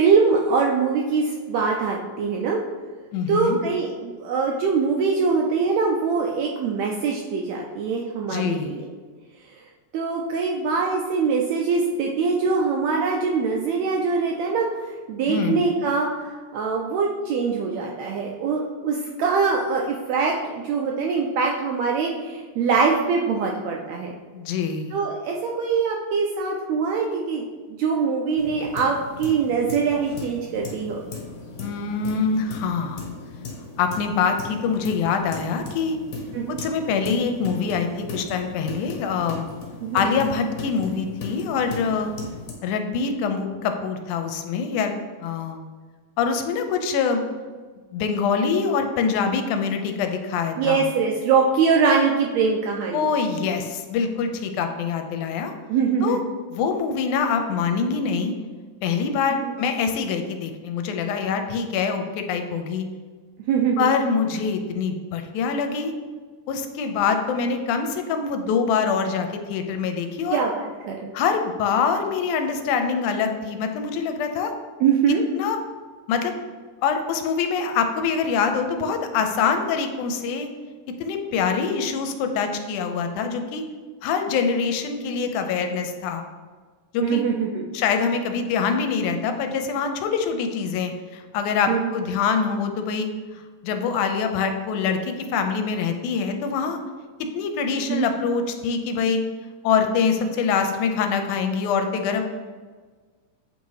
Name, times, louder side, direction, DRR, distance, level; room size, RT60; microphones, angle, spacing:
voice 1, 0.0-2.6 3.3-8.8 9.9-14.7 15.1-24.1 24.9-27.4 27.8-31.0 36.3-36.6 39.8-40.1 50.6-53.1 55.7-56.2 59.4-59.5 63.5-63.9 70.3-71.1 74.8-75.3 87.0-87.6 91.7-91.9 97.9-98.1, right 5 dB, 80° right, 0 dB, 1.6 m, -23 dB
voice 2, 3.1-3.6 8.3-8.8 15.3-15.6 24.3-25.0 31.6-33.0 33.8-36.0 36.5-39.5 39.9-42.1 42.6-45.0 45.2-45.6 46.2-47.2 47.9-50.9 52.9-55.5 56.0-56.2 56.5-58.3 58.8-62.9 63.8-65.9 66.5-70.4 71.1-74.5 75.1-75.6 76.1-76.3 76.8-80.5 81.0-83.6 84.0-86.2 86.9-87.2 87.7-93.1 93.6-96.8 97.4-99.2 99.6-102.2, left 5 dB, 80° left, 6 dB, 2.0 m, -24 dB
sound 1, 28.4-42.5, left 3 dB, 55° left, 1.7 m, -37 dB
8.0 x 2.7 x 4.7 m, 1.4 s
omnidirectional pair, 3.6 m